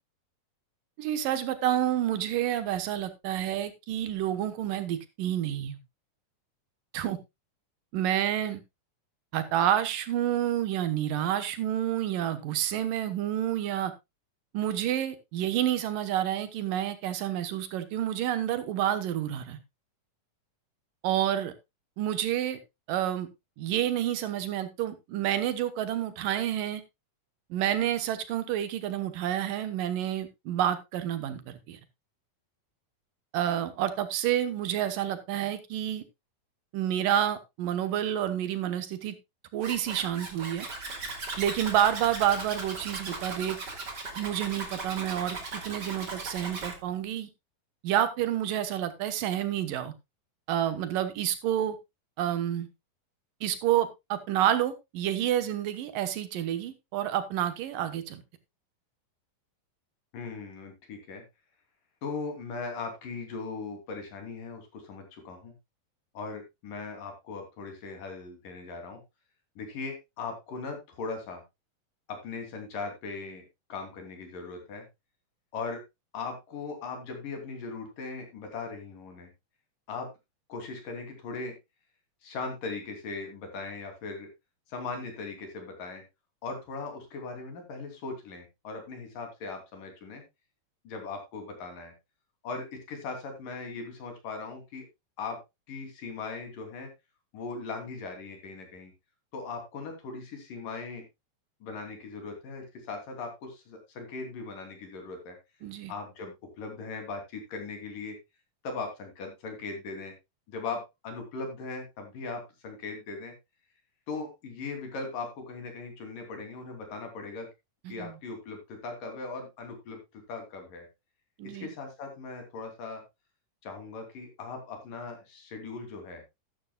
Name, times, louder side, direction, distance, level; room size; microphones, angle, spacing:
voice 1, 1.0-5.8 6.9-7.2 7.9-8.6 9.3-13.9 14.5-19.6 21.0-21.5 22.0-22.6 22.9-23.3 23.6-26.8 27.5-31.8 33.3-36.0 36.7-39.2 39.5-40.7 41.4-43.6 44.2-47.3 47.8-49.9 50.5-51.8 52.2-52.7 53.4-58.2 105.6-105.9 117.9-118.1 121.4-121.7, right 11 dB, 75° right, 2.8 m, -29 dB
Zipper (clothing), 39.6-46.8, right 3 dB, 30° right, 3.1 m, -38 dB
voice 2, 60.1-61.2 62.0-65.5 66.1-69.0 69.6-71.4 72.1-73.4 73.7-74.8 75.5-75.8 76.1-79.3 79.9-80.1 80.5-81.5 82.2-84.3 84.7-86.0 86.4-90.2 90.8-91.9 92.4-94.9 95.2-95.4 95.7-96.9 97.3-98.9 99.3-101.0 101.6-105.4 105.9-108.2 108.6-110.1 110.5-113.3 114.1-117.5 117.9-120.0 120.3-120.9 121.4-123.0 123.6-126.2, left 4 dB, 70° left, 4.6 m, -39 dB
12.5 x 12.0 x 2.3 m
omnidirectional pair, 4.0 m